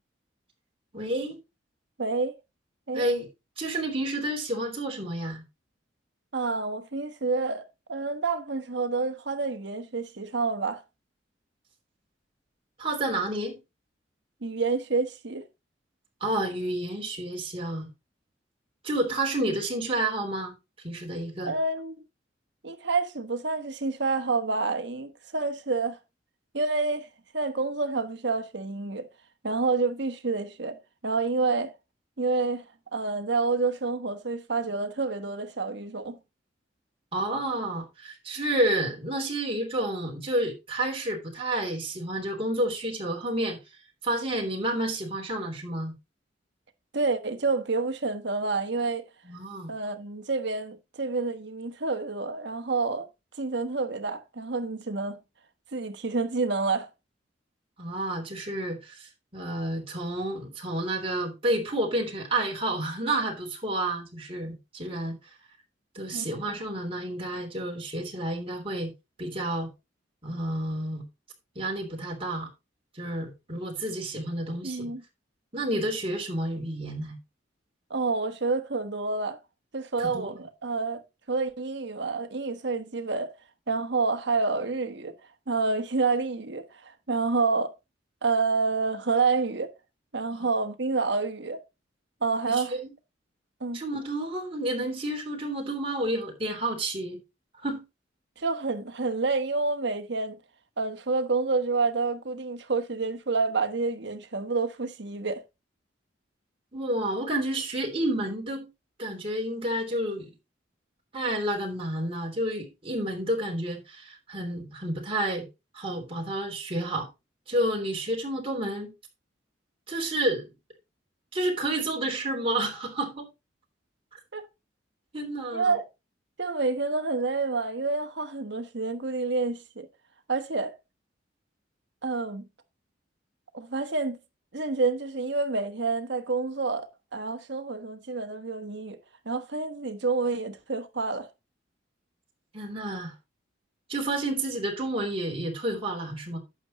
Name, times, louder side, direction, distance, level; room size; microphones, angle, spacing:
voice 1, 0.9-1.4 2.9-3.3 3.6-5.4 12.8-13.6 16.2-17.9 18.8-20.5 20.8-21.5 37.1-43.6 44.0-45.9 49.2-49.7 57.8-65.2 65.9-68.9 69.2-69.7 70.2-71.0 71.5-72.5 72.9-74.9 75.5-77.2 80.0-80.4 90.3-90.4 92.5-92.6 93.7-97.2 97.6-97.8 106.7-108.7 109.0-110.3 111.1-115.5 115.7-117.1 117.5-118.9 119.9-120.5 121.3-123.3 125.1-125.7 142.5-143.1 143.9-146.4, right 1 dB, 30° right, 3.2 m, -30 dB
voice 2, 2.0-2.4 2.9-3.0 6.3-10.8 14.4-15.4 21.4-22.0 22.6-26.0 26.5-27.1 27.3-29.1 29.4-30.8 31.0-31.7 32.2-32.7 32.9-36.2 46.9-49.0 49.7-53.1 53.4-55.2 55.7-56.9 66.1-66.3 74.6-75.0 77.9-79.4 79.7-81.0 81.3-83.3 83.7-85.1 85.5-87.7 88.2-89.7 90.1-91.6 92.2-92.7 93.6-93.8 98.4-100.4 100.8-105.4 124.3-124.4 125.5-125.8 126.4-129.9 130.3-130.7 132.0-132.5 133.5-134.2 134.5-136.9 137.1-139.0 139.2-141.3, right 4 dB, 65° right, 1.2 m, -28 dB
11.5 x 7.8 x 3.0 m
head